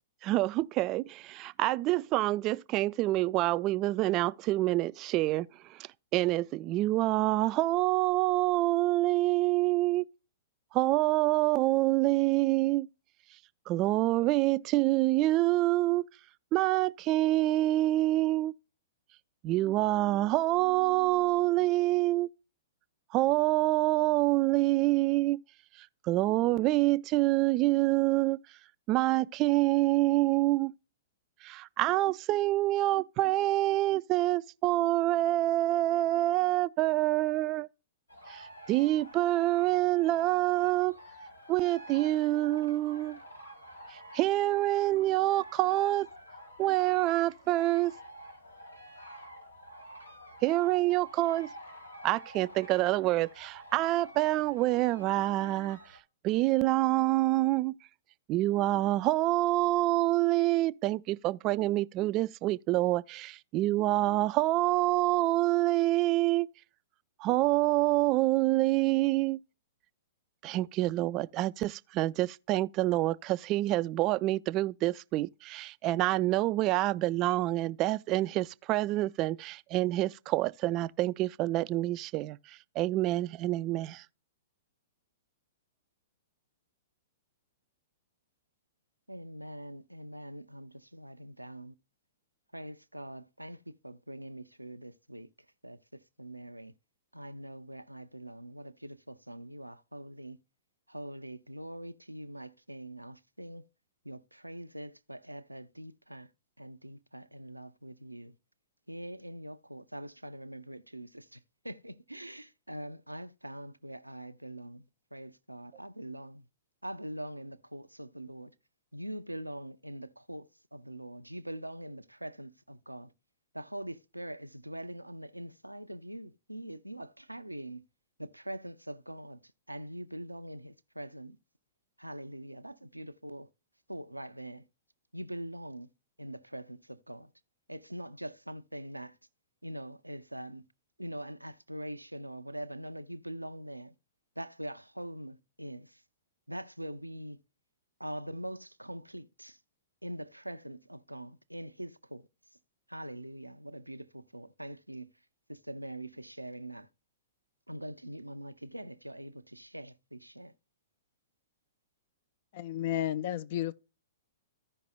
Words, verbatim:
Okay. I, this song just came to me while we was in our two minute share. And it's you are holy, holy, glory to you, my King. You are holy, holy, glory to you, my King. I'll sing your praises forever, deeper in love with you. Here in your courts where I first, here in your courts, I can't think of the other words. I found where I belong. You are holy. Thank you for bringing me through this week, Lord. You are holy, holy. Thank you, Lord. I just want to just thank the Lord because He has brought me through this week. And I know where I belong, and that's in His presence and in His courts. And I thank you for letting me share. Amen and amen. Amen. Amen. I'm just writing down. Praise God. Thank you for bringing me through this week, says Sister Mary. I know where I belong. What a beautiful song. You are holy, holy. Glory to you, my King. I'll sing your praises forever, deeper and deeper in love with you. Here in your courts. I was trying to remember it too, Sister Mary. um, I found where I belong. Praise God. I belong. I belong in the courts of the Lord. You belong in the courts of the Lord. You belong in the presence of God. The Holy Spirit is dwelling on the inside of you. He is, you are carrying the presence of God and you belong in his presence. Hallelujah. That's a beautiful thought right there. You belong in the presence of God. It's not just something that, you know, is, um, you know, an aspiration or whatever. No, no, you belong there. That's where home is. That's where we are the most complete in the presence of God, in his courts. Hallelujah. What a beautiful thought. Thank you, Sister Mary, for sharing that. I'm going to mute my mic again. If you're able to share, please share. Amen. That's beautiful.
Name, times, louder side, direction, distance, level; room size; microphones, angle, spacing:
voice 1, 0.2-10.0 10.7-12.9 13.7-16.0 16.5-18.5 19.4-22.3 23.1-25.4 25.8-28.4 28.9-30.7 31.4-37.7 38.3-40.9 41.5-43.2 43.9-46.1 46.6-47.9 50.4-51.5 52.0-55.8 56.2-57.8 58.3-66.5 67.2-69.4 70.4-84.0, right 17 dB, 30° right, 0.3 m, -27 dB
sound 1, 38.1-56.0, equal, 85° left, 1.8 m, -49 dB
voice 2, 89.1-91.7 92.5-95.3 95.6-95.8 96.2-96.7 97.1-100.4 100.9-103.6 104.1-106.3 106.6-108.3 108.9-111.4 111.6-114.8 115.1-116.4 116.8-118.5 118.9-120.5 120.7-123.1 123.5-127.8 128.2-129.4 129.7-131.4 132.0-133.5 133.9-134.6 135.1-135.9 136.2-137.3 137.7-139.1 139.6-140.6 141.0-143.9 144.4-145.9 146.5-147.4 148.0-149.6 150.0-152.2 152.9-155.1 155.5-156.9 157.7-160.5, right 1 dB, 85° right, 0.5 m, -43 dB
voice 3, 162.5-163.7, left 12 dB, 45° left, 0.5 m, -32 dB
15.5 x 5.4 x 2.2 m
figure-of-eight pair, 110°, 0 cm